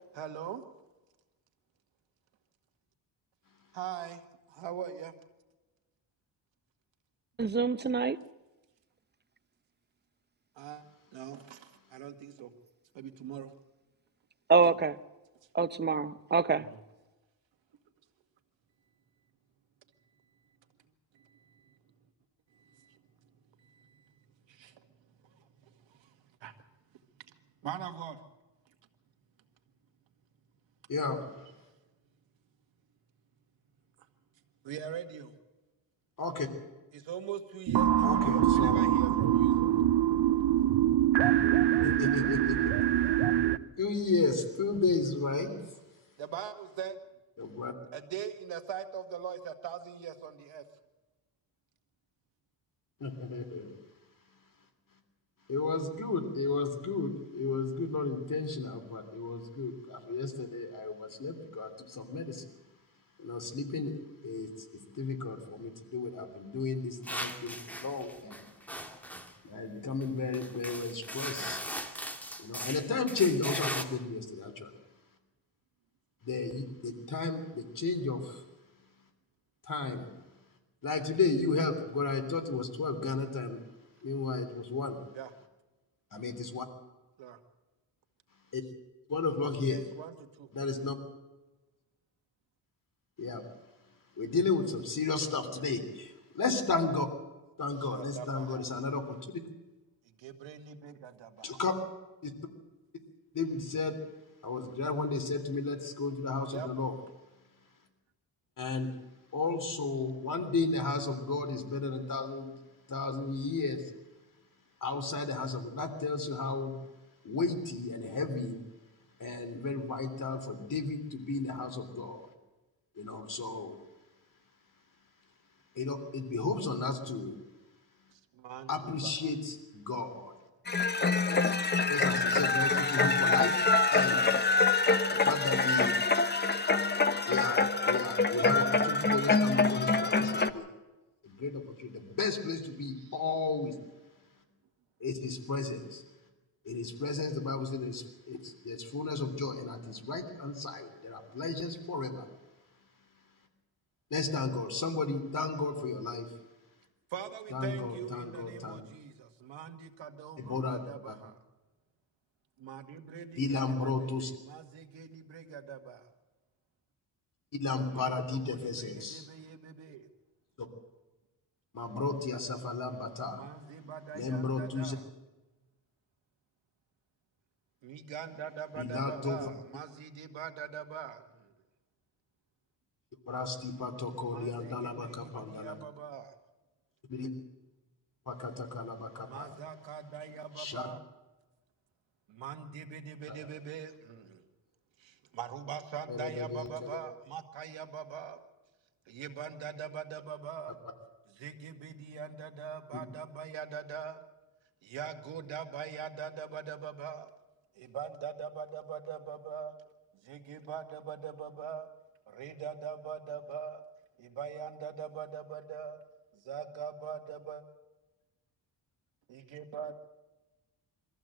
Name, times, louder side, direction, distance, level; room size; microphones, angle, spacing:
voice 1, 0.1-0.6 3.7-4.2 4.5-5.1 10.6-10.8 11.1-12.5 12.9-13.5 14.6-14.7 16.6-16.8 21.1-21.8 22.5-23.0 23.6-24.1 24.5-24.8 25.4-26.1 26.4-26.5 27.6-28.2 34.6-35.3 36.9-39.7 45.4-45.7 46.2-47.0 47.9-50.6 85.1-85.3 87.2-87.4 89.6-90.5 95.6-95.7 97.8-98.7 100.2-101.6 106.5-106.7 128.1-129.3 143.0-143.1 157.1-161.4 162.6-166.1 167.9-170.1 173.3-175.0 177.8-181.5 184.2-186.3 189.2-191.0 192.3-194.4 195.0-198.4 199.1-200.8 201.4-204.2 204.8-207.3 207.8-209.7 210.2-211.9 212.3-213.8 214.2-216.0 216.3-217.6 219.3-220.0, right 8 dB, 90° right, 1.8 m, -42 dB
voice 2, 7.4-8.2 14.5-14.9 15.5-16.7, right 4 dB, 25° right, 0.8 m, -26 dB
voice 3, 30.9-31.5 36.2-36.5 38.0-38.9 41.8-42.7 43.8-45.5 47.4-47.7 53.0-53.8 55.5-62.4 63.2-64.7 64.9-68.5 69.4-71.6 72.4-74.7 76.2-78.4 79.6-80.1 80.8-83.6 84.0-85.0 86.1-86.7 88.5-88.6 89.1-89.8 90.5-91.0 93.2-93.4 94.2-97.1 97.6-99.2 101.4-101.7 102.2-102.3 103.3-104.0 104.4-107.0 108.6-108.9 109.3-112.6 112.9-113.8 114.8-116.8 117.2-118.6 119.2-122.3 123.0-123.8 125.8-127.4 128.7-130.3 131.9-133.6 133.9-134.2 135.1-136.0 137.3-137.6 137.9-140.6 141.2-143.7 145.0-146.0 146.7-152.3 154.1-156.3 157.5-158.8 160.4-161.1 163.4-164.3 167.6-169.3 171.7-173.4 174.1-175.0 178.8-179.4 183.3-185.7 187.1-187.3 188.3-189.5 190.6-190.9 193.3-193.5 196.1-197.0, left 4 dB, 45° left, 3.4 m, -33 dB
sound 1, 37.7-43.6, right 12 dB, 70° right, 0.9 m, -25 dB
sound 2, 67.0-69.3 70.0-70.1 70.3-73.8, equal, 5° left, 2.2 m, -39 dB
sound 3, 130.7-140.5, left 3 dB, 25° left, 1.1 m, -26 dB
24.0 x 14.5 x 7.9 m
cardioid pair, 75°, 44 cm